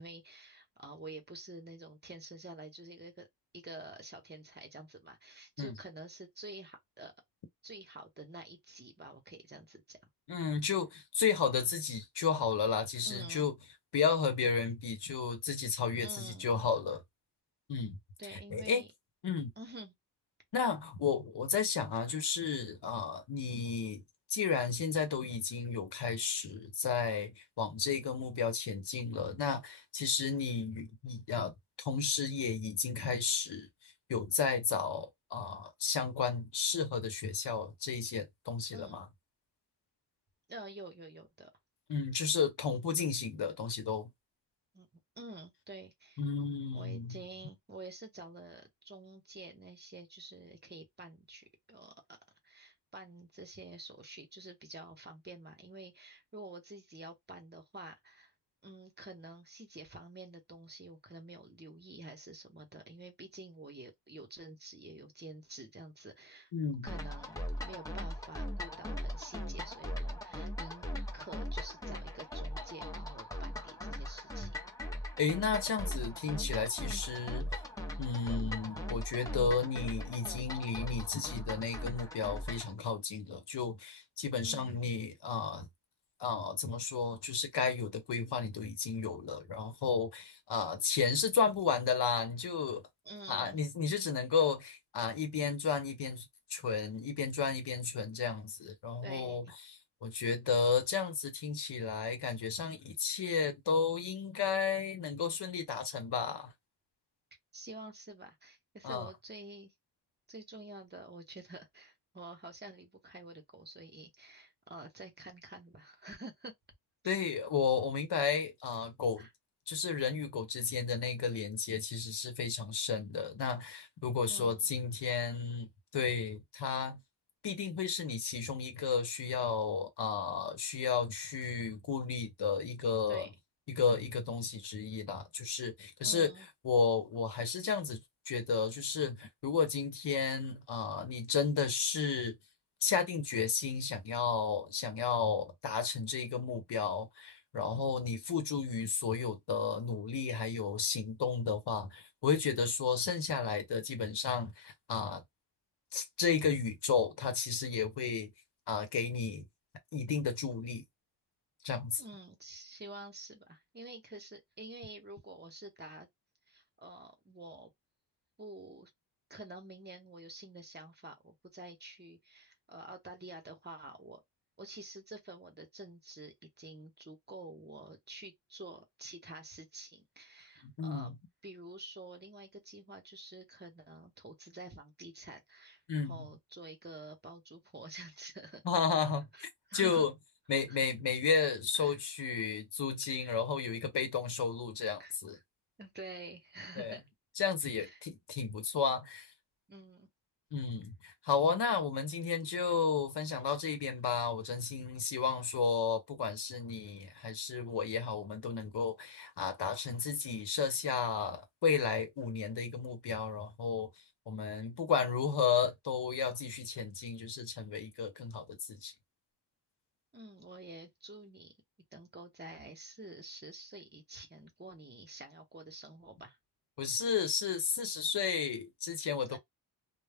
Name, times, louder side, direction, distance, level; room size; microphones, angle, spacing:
voice 1, 0.0-3.3 3.5-7.1 7.6-10.0 13.0-13.5 16.0-16.5 18.2-18.9 19.6-19.9 38.7-39.0 40.5-41.5 44.7-44.9 45.2-46.2 46.7-51.9 52.4-58.3 58.6-66.5 66.8-74.5 84.4-84.8 93.0-93.6 99.0-99.5 107.5-109.7 110.3-116.5 117.0-117.2 119.2-119.3 121.2-121.3 124.3-124.7 133.1-133.3 136.0-136.5 162.0-166.1 166.5-167.7 168.4-168.9 169.3-174.2 174.6-181.1 181.4-188.6 189.3-190.1 190.7-190.8 191.7-192.0 193.1-193.4 195.0-195.1 195.8-197.0 197.8-198.0 199.7-200.1 220.1-221.5 221.9-226.4 229.3-229.4, right 2 dB, 25° right, 0.9 m, -49 dB
voice 2, 10.3-13.5 13.9-17.0 17.7-18.0 18.3-18.8 19.2-19.5 20.5-24.0 24.3-31.5 31.8-39.0 41.9-44.1 46.2-47.2 66.5-66.9 75.2-77.5 78.0-85.7 86.2-92.8 93.3-99.4 100.0-106.5 108.8-109.1 117.0-119.3 119.7-127.0 127.4-133.3 133.7-136.3 136.6-142.3 142.8-155.2 155.9-158.3 158.7-159.4 159.9-160.8 161.6-162.0 180.6-181.1 185.9-186.3 188.6-189.2 189.7-190.1 190.5-195.4 196.8-197.0 197.4-199.3 200.5-213.9 214.3-218.9 226.8-229.4, left 6 dB, 75° left, 0.9 m, -33 dB
sound 1, 66.9-82.7, equal, 10° left, 0.6 m, -39 dB
2.2 x 2.2 x 3.4 m
wide cardioid pair, 100°, 40 cm